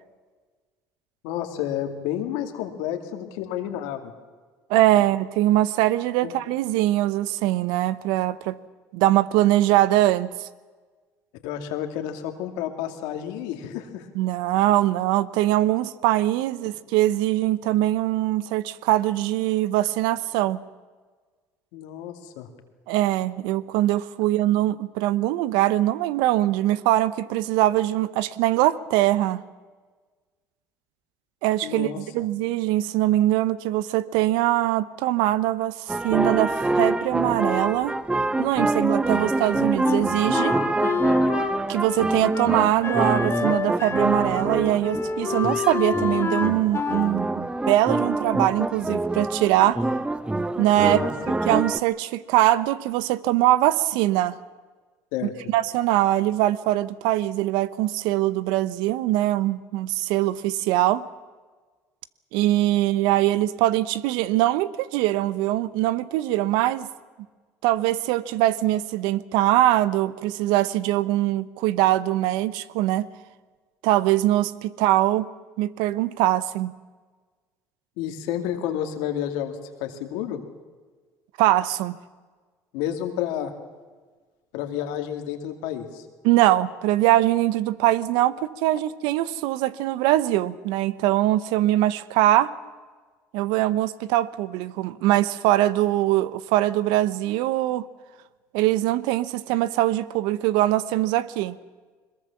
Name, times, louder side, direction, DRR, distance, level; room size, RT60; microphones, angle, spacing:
voice 1, 1.2-4.1 5.0-5.1 6.2-6.3 11.4-14.1 21.7-22.5 31.6-32.0 50.8-51.1 55.1-55.3 78.0-80.4 82.7-83.5 84.5-86.0, left 10 dB, 80° left, 6 dB, 2.4 m, -30 dB
voice 2, 4.7-8.6 8.9-10.5 14.1-20.6 22.9-29.4 31.4-37.9 38.4-40.5 41.7-49.8 50.6-51.0 51.3-54.4 55.5-61.0 62.3-66.9 67.6-73.1 73.8-75.3 75.6-76.7 81.4-82.0 86.2-92.5 93.3-97.9 98.5-101.6, right 15 dB, 75° right, 16 dB, 0.8 m, -22 dB
sound 1, 35.9-51.8, right 2 dB, 10° right, 0.9 m, -25 dB
Wind instrument woodwind instrument, 39.8-44.1 44.3-44.5 44.8-47.1, left 5 dB, 35° left, 2.2 m, -28 dB
22.0 x 21.5 x 7.2 m, 1.4 s
supercardioid pair, 75°, 8 cm